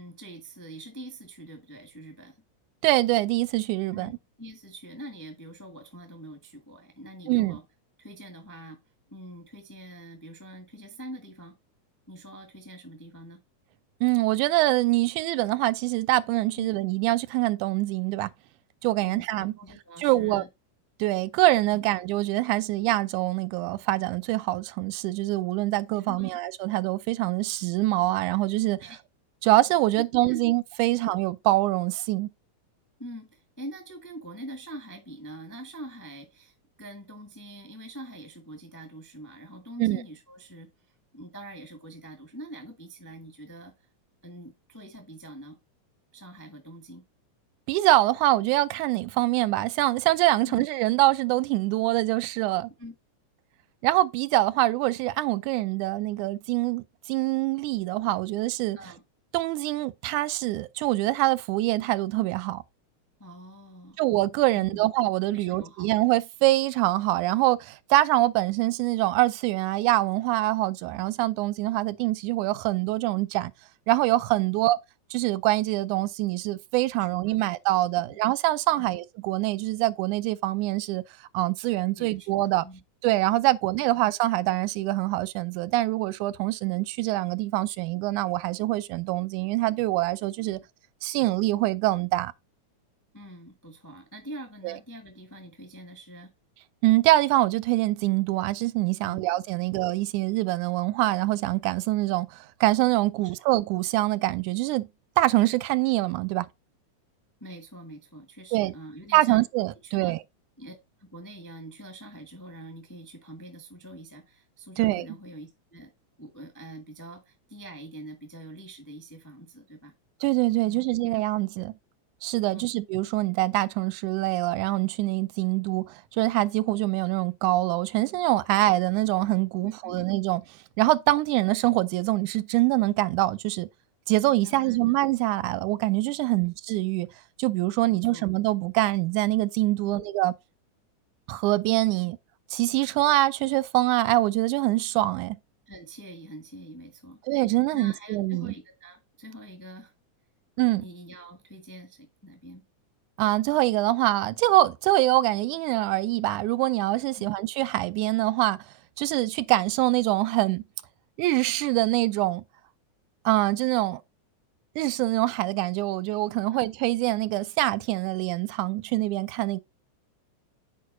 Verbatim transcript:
嗯，这一次也是第一次去，对不对？去日本。对对，第一次去日本。第一次去，那你比如说我从来都没有去过哎，那你给嗯。我推荐的话，嗯，推荐比如说推荐三个地方，你说推荐什么地方呢？嗯，我觉得你去日本的话，其实大部分人去日本你一定要去看看东京，对吧？就我感觉它东京主要就是我是对，个人的感觉，我觉得它是亚洲那个发展得最好的城市，就是无论在各方面来说，它都非常地时髦啊，然后就是主要是我觉得东京非常有包容性。嗯，诶，那就跟国内的上海比呢？那上海跟东京因为上海也是国际大都市嘛，然后东京嗯。你说是嗯，当然也是国际大都市，那两个比起来，你觉得嗯，做一下比较呢？上海和东京。比较的话，我觉得要看哪方面吧，像像这两个城市人倒是都挺多的就是了。嗯。然后比较的话，如果是按我个人的那个经经历的话，我觉得是嗯。东京它是就我觉得它的服务业态度特别好。哦，就我个人的话，我的旅游体为什么好？验会非常好，然后加上我本身是那种二次元啊，亚文化爱好者，然后像东京的话，它定期就会有很多这种展，然后有很多就是关于这些东西，你是非常容易买到的。然后像上海也是国内就是在国内这方面是，呃，资源最也是，多的。嗯。对，然后在国内的话，上海当然是一个很好的选择，但如果说同时能去这两个地方选一个，那我还是会选东京，因为它对我来说就是吸引力会更大。嗯，不错啊。那第二个呢？对。第二个地方你推荐的是？嗯，第二个地方我就推荐京都啊，就是你想了解那个一些日本的文化，然后想感受那种感受那种古色古香的感觉，就是大城市看腻了嘛，对吧？没错没错，确实，对，嗯，有点大城像你市，去了对。也国内一样，你去了上海之后，然后你可以去旁边的苏州一下，苏州可对。能会有一些古呃，比较低矮一点的，比较有历史的一些房子，对吧？对对对，就嗯。是这个样子。是的，就嗯。是比如说你在大城市累了，然后你去那个京都，就是它几乎就没有那种高楼，全是那种矮矮的那种很古朴的那种，然后当地人的生活节奏，你是真的能感到就是节奏一下子就慢下来了，我感觉就是很治愈。就比如说你就什不错。么都不干，你在那个京都的那个河边，你骑骑车啊，吹吹风啊，哎，我觉得就很爽哎。很惬意很惬意，没错。对，真的很那还有最后惬意。一个呢？最后一个，嗯。你要推荐谁哪边？啊，最后一个的话，最后最后一个我感觉因人而异吧。如果你要是喜欢去海边的话，就是去感受那种很日式的那种啊，就那种日式的那种海的感觉，我觉得我可能会推荐那个夏天的镰仓，去那边看那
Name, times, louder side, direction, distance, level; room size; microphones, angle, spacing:
voice 1, 0.0-2.4 3.9-7.6 8.0-8.8 9.1-11.6 12.1-13.4 16.6-16.7 19.0-19.3 19.6-20.5 21.7-21.9 26.1-26.4 28.8-29.0 30.3-30.4 33.0-40.7 41.1-43.7 44.2-45.6 46.1-47.0 52.8-52.9 58.7-59.0 63.2-64.0 64.5-64.9 65.3-65.9 77.1-77.5 77.9-78.2 78.8-79.0 82.0-82.3 82.6-82.8 90.5-90.6 93.1-96.3 99.0-99.8 107.4-109.4 109.8-110.2 110.6-110.7 111.0-115.9 116.2-119.9 120.6-120.9 121.6-121.7 122.5-122.7 129.6-130.0 134.4-134.9 136.4-136.5 137.9-138.3 139.8-140.0 145.7-147.2 147.7-149.9 150.8-152.6 157.2-157.3 166.5-166.6, right 1 dB, 20° left, 0.5 m, -44 dB
voice 2, 2.8-4.1 7.3-7.6 14.0-18.3 18.8-19.5 20.0-20.4 21.0-28.8 29.4-32.3 39.8-40.0 47.7-52.7 53.8-58.8 59.3-62.6 64.0-73.5 73.9-74.8 75.1-81.0 81.3-82.6 83.0-90.6 91.0-92.3 94.6-94.8 96.8-104.9 105.2-106.5 108.5-108.7 109.1-110.2 114.8-115.0 120.2-121.7 122.2-130.4 130.8-133.7 134.1-137.1 137.4-140.3 141.3-142.2 142.5-145.4 147.3-148.5 150.6-150.8 153.2-158.6 159.0-160.6 161.2-162.4 163.3-164.0 164.8-169.6, right 18 dB, 85° right, 2.0 m, -24 dB
8.3 x 4.7 x 3.8 m
omnidirectional pair, 3.4 m